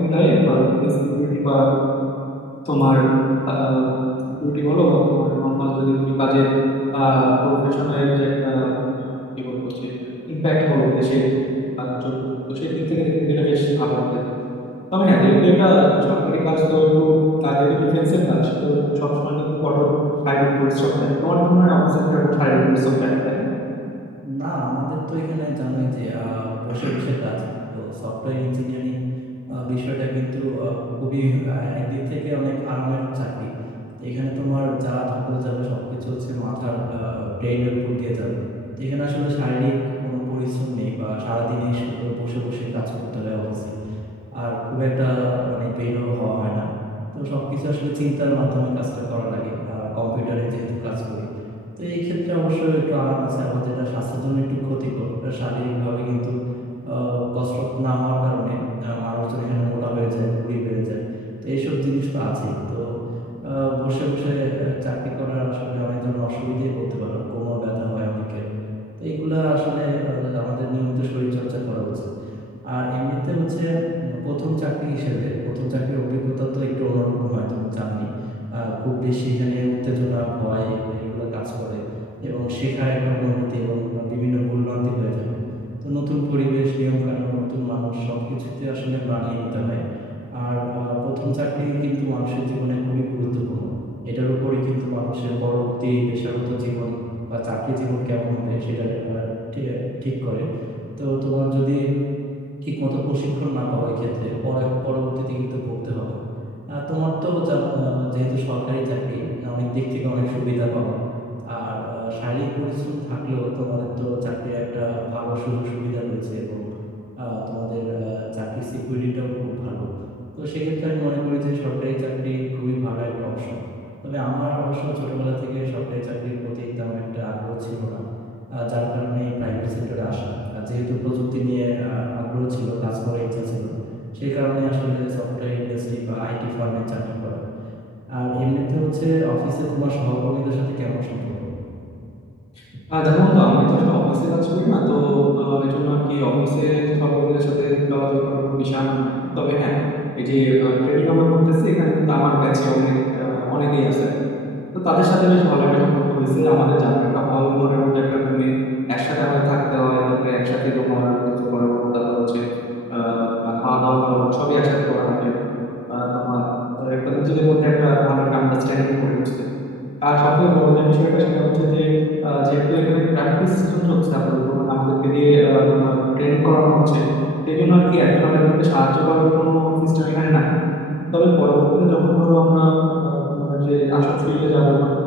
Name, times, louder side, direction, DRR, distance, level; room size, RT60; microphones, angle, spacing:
voice 1, 0.0-1.7 2.6-3.0 3.5-3.9 4.4-6.4 6.9-8.7 9.0-11.2 11.8-14.0 14.9-19.9 20.2-23.5 26.8-26.9 142.9-149.7 150.2-154.1 154.8-158.5 158.9-162.4 162.9-164.6 164.9-165.3 165.9-166.5 166.8-169.2 170.0-171.9 172.2-177.0 177.5-180.5 181.1-184.9, equal, 30° left, -7 dB, 2.8 m, -18 dB
voice 2, 24.2-27.4 27.7-29.0 29.5-33.5 34.0-38.4 38.8-43.8 44.3-46.7 47.1-51.3 51.8-56.4 56.8-61.0 61.4-63.0 63.4-68.4 69.0-72.1 72.6-78.1 78.5-81.8 82.2-85.4 85.8-89.8 90.3-93.7 94.0-100.5 101.0-101.9 102.6-106.1 106.7-111.0 111.4-116.7 117.2-119.9 120.4-123.6 124.0-128.0 128.5-133.7 134.1-137.4 138.1-141.5, equal, 45° right, -6 dB, 2.8 m, -24 dB
18.0 x 10.5 x 2.9 m, 2.6 s
head